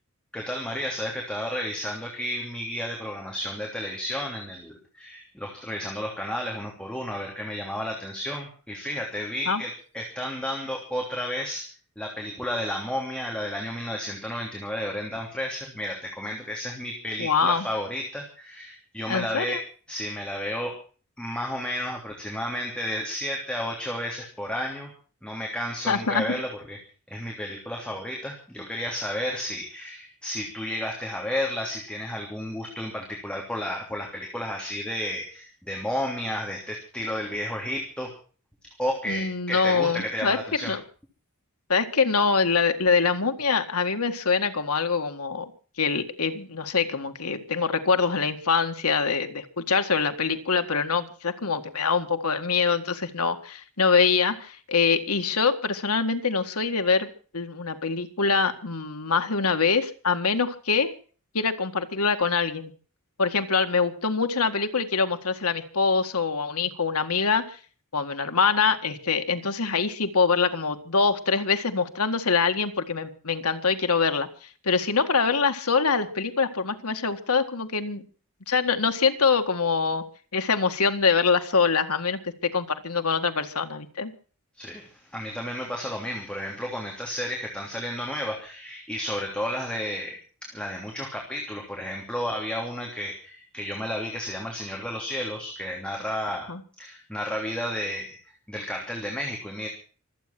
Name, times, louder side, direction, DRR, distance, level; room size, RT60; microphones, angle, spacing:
voice 1, 0.3-11.7 12.0-19.6 19.9-20.7 21.2-24.9 25.2-26.8 27.1-38.1 38.6-40.7 84.5-90.2 90.4-96.5 96.8-98.2 98.5-99.7, left 1 dB, 5° left, -1 dB, 3.1 m, -32 dB
voice 2, 17.2-17.7 19.1-19.6 25.9-26.4 39.1-40.8 41.7-45.5 45.8-60.9 61.3-62.7 63.2-67.6 67.9-78.0 78.5-80.0 80.3-84.1 96.5-96.6, left 5 dB, 90° left, 7 dB, 1.8 m, -24 dB
25.0 x 8.9 x 6.1 m, 0.40 s
head